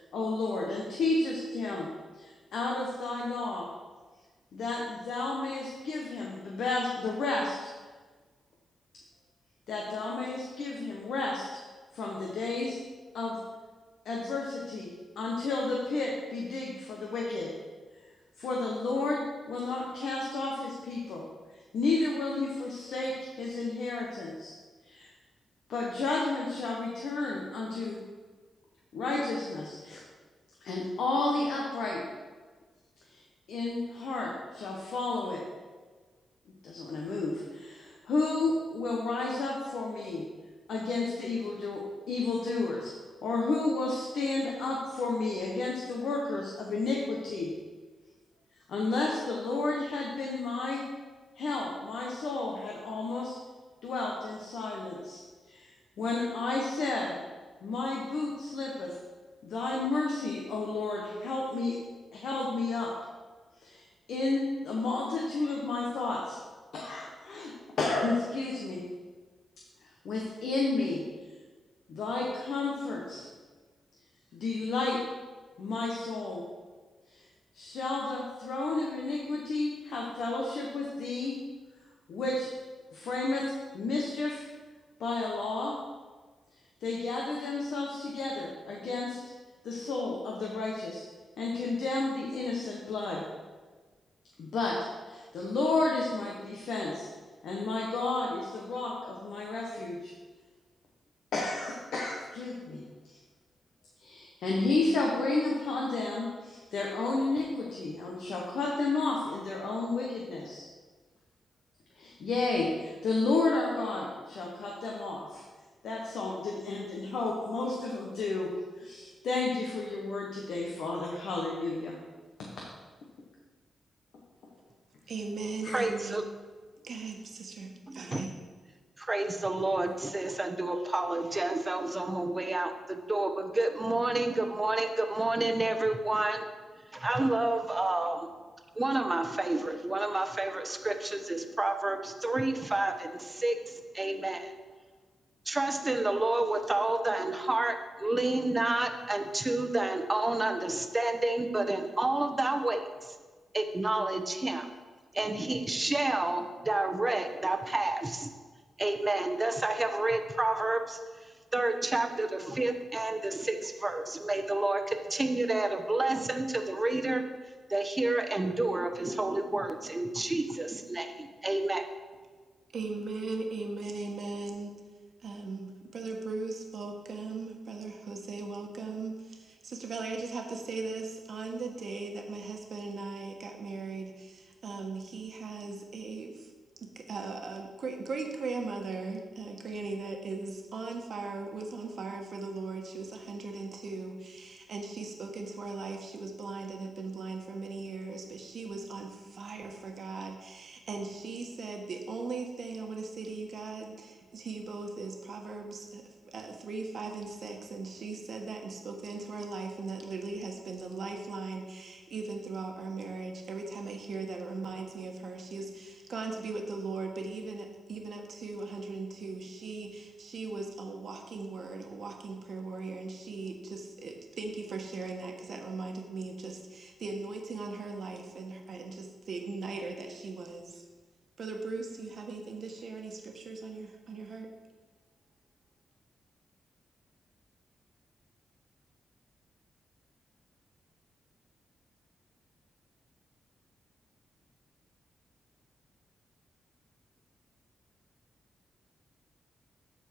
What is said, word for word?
O Lord, and teachest him out of thy law, that thou mayest give him the best, the rest, that thou mayest give him rest from the days of adversity, until the pit be digged for the wicked. For the Lord will not cast off his people, neither will he forsake his inheritance. But judgment shall return unto righteousness, and all the upright in heart shall follow it. It doesn't want to move. Who will rise up for me against the evil evildoers? Or who will stand up for me against the workers of iniquity? Unless the Lord had been my help, my soul had almost dwelt in silence. When I said, my boot slippeth, thy mercy, O Lord, help me, held me up. In the multitude of my thoughts, excuse me, within me, thy comforts delight my soul. Shall the throne of iniquity have fellowship with thee, which frameth mischief by a law? They gather themselves together against the soul of the righteous, and condemn the innocent blood. But the Lord is my defense, and my God is the rock of my refuge. Excuse me. And he shall bring upon them their own iniquity, and shall cut them off in their own wickedness. Yea, the Lord our God shall cut them off. That song didn't end in hope. Most of them do. Thank you for your word today, Father. Hallelujah. Amen. Praise the Lord. Go ahead, Sister Valerie. Praise the Lord, sis. I do apologize. I was on my way out the door. But good morning, good morning, good morning, everyone. I love um, one of my favorite, one of my favorite scriptures is Proverbs three, five, and six. Amen. Trust in the Lord with all thine heart. Lean not unto thine own understanding, but in all of thy ways acknowledge him, and he shall direct thy paths. Amen. Thus I have read Proverbs, third chapter, the fifth and the sixth verse. May the Lord continue to add a blessing to the reader, the hearer, and doer of his holy words. In Jesus' name, amen. Amen, amen, amen. Um, Brother Bruce, welcome. Brother Jose, welcome. Sister Valerie, I just have to say this. On the day that my husband and I got married, um, he has a Uh, a great great grandmother, uh, Granny, that is on fire, was on fire for the Lord. She was one hundred and two, and she spoke into our life. She was blind and had been blind for many years, but she was on fire for God. And she said, the only thing I want to say to you, God, to you both, is Proverbs uh, three, five, and six. And she said that and spoke that into our life, and that literally has been the lifeline even throughout our marriage. Every time I hear that, it reminds me of her. She is gone to be with the Lord, but even even up to one hundred and two, she she was a walking word, a walking prayer warrior, and she just, it, thank you for sharing that, because that reminded me of just the anointing on her life and, her, and just the igniter that she was. Brother Bruce, do you have anything to share, any scriptures on your on your heart?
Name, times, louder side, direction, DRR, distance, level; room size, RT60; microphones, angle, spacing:
voice 1, 0.0-1.9 2.2-2.3 2.5-3.7 4.5-7.6 9.7-11.5 11.9-12.8 13.1-13.4 14.0-14.9 15.2-17.5 18.4-19.2 19.5-24.5 24.9-25.1 25.7-28.0 28.9-30.0 30.6-32.0 33.1-33.2 33.5-35.4 36.6-40.3 40.7-41.8 42.1-42.9 43.2-47.5 48.7-50.8 51.4-53.3 53.8-55.2 55.5-55.7 56.0-57.2 57.6-58.9 59.4-61.7 62.1-62.9 63.6-63.8 64.1-66.4 66.7-67.5 67.8-68.8 70.0-71.0 71.9-73.3 74.3-75.0 75.6-76.4 77.5-81.4 82.1-82.5 82.9-83.4 83.7-84.4 85.0-85.8 86.8-89.2 89.6-91.0 91.4-93.2 94.4-94.8 95.0-97.1 97.4-100.1 101.3-102.8 103.1-103.2 104.0-110.6 112.0-115.4 115.8-118.5 118.8-122.0 122.6-122.7 125.6-125.8 128.1-128.2, left 3 dB, 80° left, -2 dB, 1.3 m, -32 dB
voice 2, 125.1-126.3 126.8-128.3 172.7-174.8 175.2-186.5 186.8-230.8 231.4-234.5, right 3 dB, 65° right, 2 dB, 1.3 m, -39 dB
voice 3, 125.7-126.2 127.9-128.2 129.0-136.4 136.9-138.3 138.8-144.5 145.5-153.1 153.5-154.7 155.1-158.3 158.8-161.0 161.5-167.2 167.7-171.8, right 2 dB, 20° right, 7 dB, 0.9 m, -30 dB
12.5 x 4.5 x 4.7 m, 1.4 s
cardioid pair, 90°, 0 cm